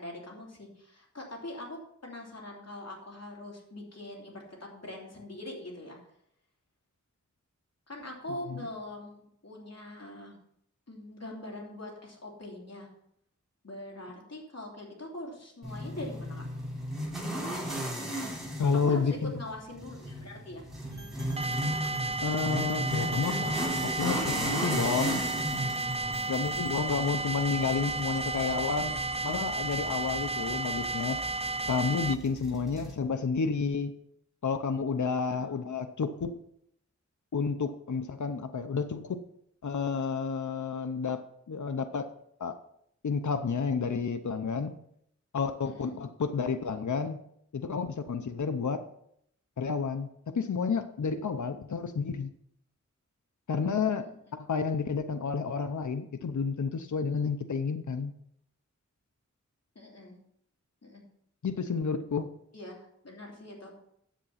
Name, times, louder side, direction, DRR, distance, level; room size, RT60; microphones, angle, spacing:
voice 1, 0.0-6.0 7.9-10.3 10.9-12.9 13.6-16.4 18.8-20.7 26.1-26.5 35.3-35.6 45.6-46.0 54.0-54.1 59.7-60.1 60.8-61.0 62.5-63.8, left 1 dB, 60° left, -1 dB, 3.1 m, -43 dB
sound 1, 15.6-32.9, equal, ahead, 4.4 m, -36 dB
voice 2, 18.6-19.4 22.2-23.5 23.8-25.2 26.3-31.2 31.7-33.9 34.4-36.4 37.3-39.2 39.6-41.2 41.5-42.1 42.4-42.5 43.0-44.7 45.3-47.2 47.5-48.8 49.6-52.3 53.5-54.0 54.3-58.1 61.4-62.3, left 5 dB, 80° left, 8 dB, 0.7 m, -30 dB
sound 2, 20.9-29.2, right 2 dB, 70° right, 1.8 m, -49 dB
sound 3, 21.4-32.2, right 3 dB, 20° right, 0.4 m, -33 dB
10.0 x 7.8 x 5.7 m, 0.72 s
wide cardioid pair, 60°, 29 cm